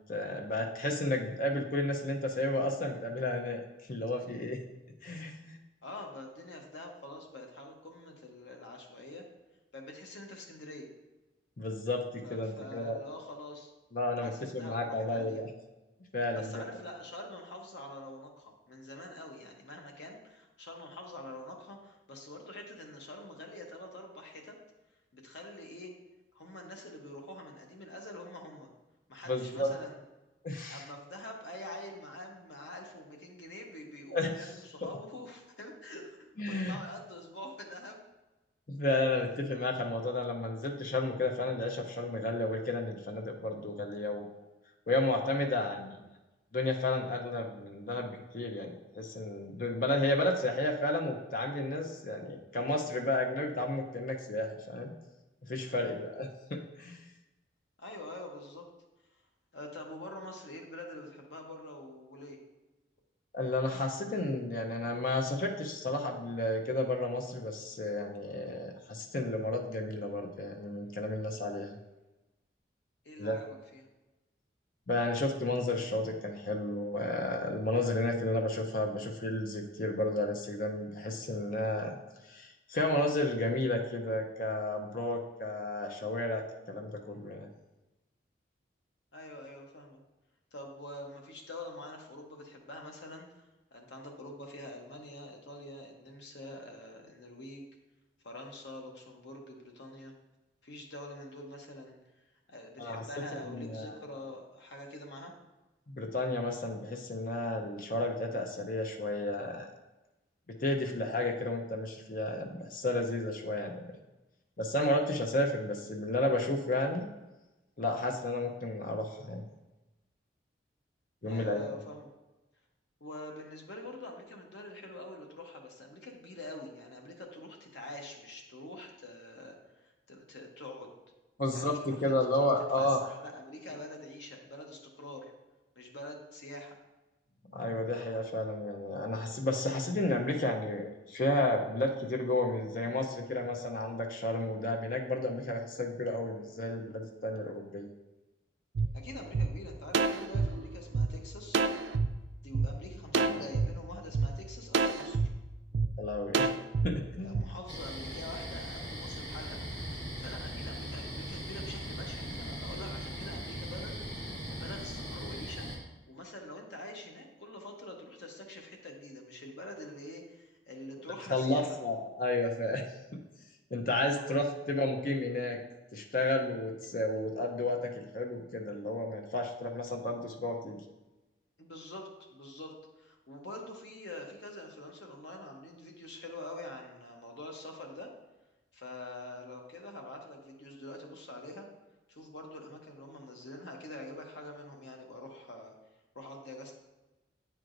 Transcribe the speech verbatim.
بقى تحس انك بتقابل كل الناس اللي انت سايبها اصلا بتقابلها هناك اللي هو في ايه. اه بقى الدنيا في دهب خلاص بقت حاجة قمة ال- العشوائية. بقى بتحس ان انت في اسكندرية. بالظبط ف... كده انت كده. فاللي هو خلاص. لا انا حاسس ان متفق دهب معاك على لوحدها الرأي ده. دي. فعلا بس دي عارف، حقيقة. لا شرم محافظة على رونقها من زمان قوي يعني، مهما كان شرم محافظة على رونقها. بس برضه حتة ان شرم غالية تلات اربع حتت بتخلي ايه، هما الناس اللي بيروحوها من قديم الازل هما هما. محدش بالظبط. مثلا. اما في دهب اي عيل معاه معاه ألف ومئتين جنيه بي بيقوم يكلم صحابه فاهم؟ ويطلعوا يقضوا اسبوع في دهب. فعلا انا متفق معاك على الموضوع ده. لما نزلت شرم كده فعلا العيشه في شرم غاليه، وغير كده ان الفنادق برضو غاليه و... وهي معتمده يعني. الدنيا فعلا اغلى من دهب بكتير يعني. تحس ان دول بلد، هي بلد سياحيه فعلا، وبتعامل الناس يعني كمصري بقى اجنبي بتعاملك كانك سياحي، فاهم؟ مفيش فرق بقى. ايوه ايوه بالظبط. آه، طب وبره مصر ايه البلاد اللي بتحبها بره و- وليه؟ اللي انا حسيت ان يعني انا ما سافرتش الصراحه قبل كده بره مصر، بس يعني حسيت ان الامارات جميله برضو يعني من كلام الناس عليها. ايه اللي عجبك فيها؟ يعني شفت منظر الشواطئ كان حلو. آه، المناظر هناك اللي انا بشوفها، بشوف ريلز كتير برضه على الانستجرام، بحس انها فيها مناظر جميلة كده، كأبراج كشوارع الكلام ده كله يعني. ايوه ايوه فاهمك. طب ومفيش دولة معينة في اوروبا بتحبها مثلا؟ انت عندك اوروبا فيها المانيا، ايطاليا، النمسا، آه، النرويج، فرنسا، لوكسمبورج، بريطانيا. مفيش دولة من دول مثلا آه، انا حسيت بتحبها او ان ليك ذكرى حاجة كده معاها؟ بريطانيا مثلا بحس انها الشوارع بتاعتها اثرية شوية، بتهدف لحاجة كده وانت ماشي فيها، بحسها لذيذة شوية يعني. بس انا ما جربتش اسافر، بس من اللي انا بشوفه يعني لا، حاسس ان انا ممكن اروحها يعني يوم من ايوه ايوه الايام. فاهمك. وبالنسبة لي برضو امريكا من الدول الحلوة قوي اللي تروحها، بس امريكا كبيرة قوي يعني، امريكا تروح تتعاش مش تروح ت... ت... ت... تقعد. يعني مش بالظبط تروح كده اللي هو اه. تتفسح، لا امريكا بلد عيشة، بلد استقرار، مش بلد سياحة. ايوه دي حقيقة فعلا يعني. انا حسيت، بس حسيت ان امريكا يعني فيها بلاد كتير جوه، مش زي مصر كده مثلا عندك شرم ودهب. هناك برضه امريكا بحسها كبيرة قوي، مش زي البلاد التانية الاوروبية. اكيد امريكا كبيرة. انت عارف في ولاية في امريكا اسمها تكساس؟ دي امريكا خمسين ولاية منهم واحدة اسمها تكساس قد مصر. يا لهوي. يعني محافظة امريكية واحدة قد مصر بحالها. فلا اكيد امريكا امريكا كبيرة بشكل بشع. فاقول لك عشان كده امريكا بلد بلد استقرار وعيشة. ومثلا لو انت عايش هناك كل فترة تروح تستكشف حتة جديدة، مش البلد اللي ايه اللي تروحها سياحة. بتخلصها ايوه فعلا. انت عايز هو تروح تبقى مقيم هناك، تشتغل وتس... وتقضي وقتك الحلو كده، اللي هو ما ينفعش تروح مثلا تقضي اسبوع وتيجي. بالظبط بالظبط. وبرضه في في كذا انفلونسر اونلاين عاملين فيديوز حلوة قوي عن موضوع السفر ده. فلو كده هبعت لك فيديوز دلوقتي بص عليها. شوف برضه الاماكن اللي هم منزلينها، كده هيعجبك حاجة منهم يعني. بقى روح روح قضي اجازتك.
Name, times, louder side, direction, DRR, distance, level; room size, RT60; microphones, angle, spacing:
voice 1, 0.1-3.6 3.9-4.6 5.0-5.6 11.6-13.0 13.9-15.5 16.1-16.6 29.3-29.7 30.4-30.8 34.1-34.3 36.4-36.8 38.7-44.3 44.9-46.0 46.5-54.9 55.4-57.1 63.3-71.7 73.2-73.3 74.9-82.0 82.3-87.5 102.8-103.0 103.3-104.0 105.9-109.7 110.6-113.9 114.6-117.1 117.8-119.4 121.2-121.8 131.4-133.0 137.5-147.9 153.1-153.5 156.0-156.5 156.8-157.4 171.3-172.8 173.7-175.6 175.9-180.8, left 2 dB, 50° left, 3 dB, 0.6 m, -32 dB
voice 2, 5.8-9.2 9.7-10.9 12.2-13.7 14.2-15.4 16.3-24.6 25.1-25.9 26.3-28.7 29.1-30.0 30.7-38.0 55.7-56.0 57.8-58.7 59.5-62.4 73.0-73.9 89.1-90.0 90.5-93.3 93.7-97.7 98.2-100.1 100.6-102.0 102.5-105.3 121.3-122.1 123.0-130.9 131.5-132.5 132.8-135.3 135.8-136.7 148.9-151.6 152.4-155.3 157.2-165.7 166.1-171.8 174.0-174.4 181.6-188.1 188.7-191.7 192.1-195.7 196.1-196.7, left 1 dB, 75° left, 2 dB, 0.9 m, -46 dB
sound 1, 148.8-148.9 149.3-149.5 149.9-151.1 151.5-152.1 152.5-152.7 153.1-153.7 154.1-154.3 154.7-155.3 155.7-155.9 156.3-156.9 157.3-157.4, right 4 dB, 85° right, 0.4 m, -27 dB
sound 2, 157.7-165.8, equal, 15° left, 1.7 m, -39 dB
8.9 x 4.5 x 2.5 m, 1.1 s
head